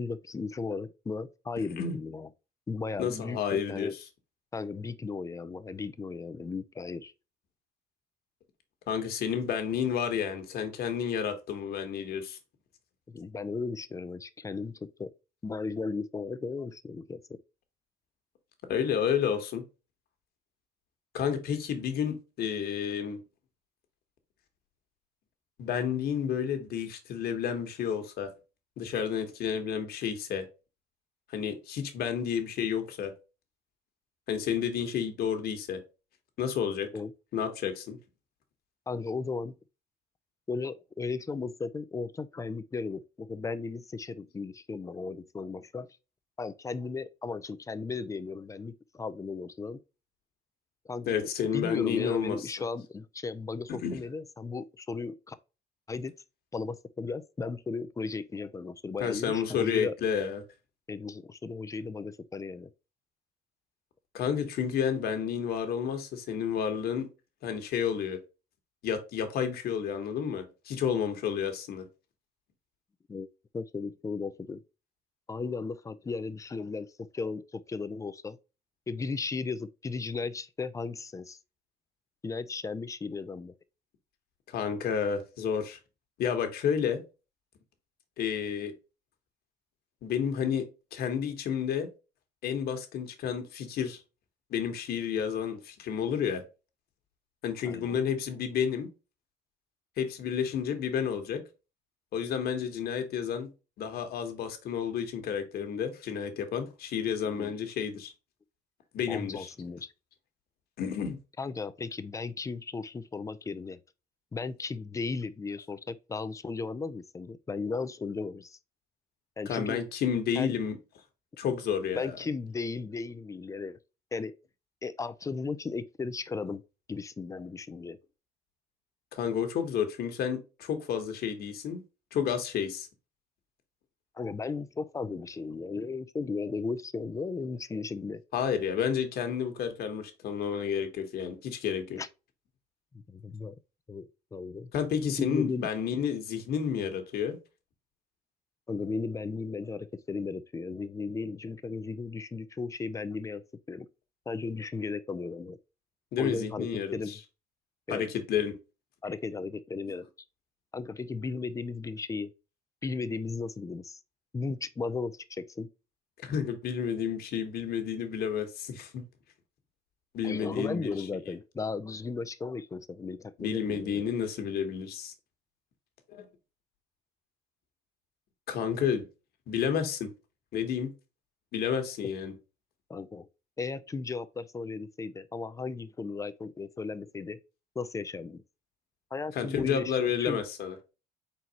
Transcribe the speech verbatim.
Lapis insan olarak buna hayır diyorum ya. Bayağı Nasıl büyük bir hayır yani. diyorsun? Kanka big no ya. Bayağı big no yani. Büyük bir hayır. Kanka senin benliğin var yani. Sen kendin yarattın bu benliği diyorsun. Ben öyle düşünüyorum açık. Kendimi çok da marjinal bir insan olarak öyle düşünüyorum zaten. Öyle öyle olsun. Kanka peki bir gün eee, benliğin böyle değiştirilebilen bir şey olsa, dışarıdan etkilenebilen bir şeyse, hani hiç ben diye bir şey yoksa, hani senin dediğin şey doğru değilse, nasıl olacak? Evet. Ne yapacaksın? Kanka o zaman böyle öğretim olması zaten ortak kaynaklar olur. Mesela benliğimizi seçeriz gibi düşünüyorum ben o öğretim olmazsa. Yani kendime ama şimdi kendime de diyemiyorum. Benlik kavramı ortadan. Kanka Evet, senin bilmiyorum benliğin ya benim şu olmazsa. an şey baga soktum beni. Sen bu soruyu ka- kaydet. Bana WhatsApp yapacağız. Ben bu soruyu projeye ekleyeceğim. Ben o soru Ha bayağı sen bu iyiymiş. Sen soruyu hocaya ekle ya. evet, bu, bu soru hocayı da baga sokar yani. Kanka çünkü yani benliğin var olmazsa senin varlığın hani şey oluyor. Ya, yapay bir şey oluyor, anladın mı? Hiç olmamış oluyor aslında. Evet, sen söyle bir soru daha soruyorum. Aynı anda farklı yerde düşünebilen kopyaların, kopyaların olsa ve biri şiir yazıp biri cinayet işlese hangisi sensin? Cinayet işleyen bir şiir yazan mı? Kanka zor. Ya bak şöyle, eee, benim hani kendi içimde en baskın çıkan fikir benim şiir yazan fikrim olur ya. Hani çünkü Aynen. bunların hepsi bir benim. Hepsi birleşince bir ben olacak. O yüzden bence cinayet yazan daha az baskın olduğu için karakterimde cinayet yapan. Şiir yazan bence şeydir. Az Benimdir. baskındır. Kanka peki ben kim sorusunu sormak yerine ben kim değilim diye sorsak daha hızlı sonuca varmaz mıyız sence? Ben daha hızlı sonuca varırız. Yani Kanka çünkü ben kim her değilim çok zor ben ya. kim değil değil miyim yani yani e, artırılmak için ekleri çıkaralım gibisinden bir düşünce. Kanka o çok zor çünkü sen çok fazla şey değilsin. Çok az şeysin. Kanka ben çok fazla bir şeyim yani çok güzel egoist şey oldu benim düşünce şekilde. Hayır ya, bence kendini bu kadar karmaşık tanımlamana gerek yok yani. Hiç gerek yok. Kanka peki senin benliğini zihnin mi yaratıyor? Kanka beni benliğim bence hareketlerim yaratıyor ya. Zihnim değil. Çünkü hani zihnim düşündüğü çoğu şeyi benliğime yansıtmıyorum. Sadece o düşüncede kalıyor bende. O Değil mi? yüzden Zihnin hareketlerim, yaratır. evet, Hareketlerin. hareket hareketlerim yaratır. Kanka peki bilmediğimiz bir şeyi, bilmediğimizi nasıl biliriz? Bu çıkmazdan nasıl çıkacaksın? Bilmediğin bir şeyi bilmediğini bilemezsin. Kanka onu Bilmediğin ben bir diyorum zaten. şeyi. Daha düzgün bir açıklama bekliyorum zaten. Beni taklit etme yani. Bilmediğini nasıl bilebilirsin? Kanka bilemezsin. Ne diyeyim? Bilemezsin yani. Kanka eğer tüm cevaplar sana verilseydi ama hangi soru right olduğunu söylenmeseydi nasıl yaşardınız? Kanka Hayatın tüm boyunca cevaplar yaşadığın tüm verilemez sana.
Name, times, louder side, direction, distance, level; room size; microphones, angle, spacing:
voice 1, 0.0-2.3 2.7-3.9 4.5-7.1 13.1-15.1 15.4-17.4 36.9-37.1 38.9-39.6 40.5-45.9 46.4-49.8 50.9-55.4 55.9-56.1 56.5-59.9 60.9-62.7 73.1-73.3 73.5-74.6 75.3-78.4 78.9-81.4 82.2-83.5 97.6-98.0 107.3-107.6 109.1-109.9 111.4-113.8 114.3-118.6 119.4-119.8 120.3-120.5 121.9-123.8 124.1-124.3 124.8-126.6 126.9-128.0 134.1-138.2 142.0-142.1 142.9-143.6 143.9-144.7 145.2-145.7 148.7-153.9 154.3-155.6 156.2-157.2 157.9-158.0 159.0-160.0 160.7-162.3 162.8-164.0 164.3-165.7 170.2-174.0 182.9-183.3 183.6-187.4 187.8-188.4 189.1-190.4, left 4 dB, 20° left, 0.4 m, -36 dB
voice 2, 3.0-3.9 8.9-12.4 18.7-19.6 21.1-23.2 25.6-28.3 28.8-30.5 31.3-33.1 34.3-35.8 36.4-36.9 37.3-38.0 51.1-52.5 53.7-54.0 59.0-60.4 64.1-67.1 67.4-68.2 68.8-71.9 84.5-85.8 86.2-87.0 88.2-88.7 90.0-90.6 90.9-91.9 92.4-94.0 94.5-96.4 97.4-98.9 100.0-101.4 102.1-103.5 103.8-108.1 108.9-109.5 110.8-111.2 119.5-120.8 121.4-122.2 129.1-131.8 132.1-132.9 138.3-142.0 144.7-147.4 156.1-157.2 157.9-158.6 166.2-169.0 170.1-170.9 173.4-175.1 176.1-176.3 178.5-179.0 179.5-180.1 180.5-180.9 181.5-182.3 189.3-190.8, left 8 dB, 65° left, 1.3 m, -31 dB
4.5 x 4.1 x 2.9 m
cardioid pair, 110°, 17 cm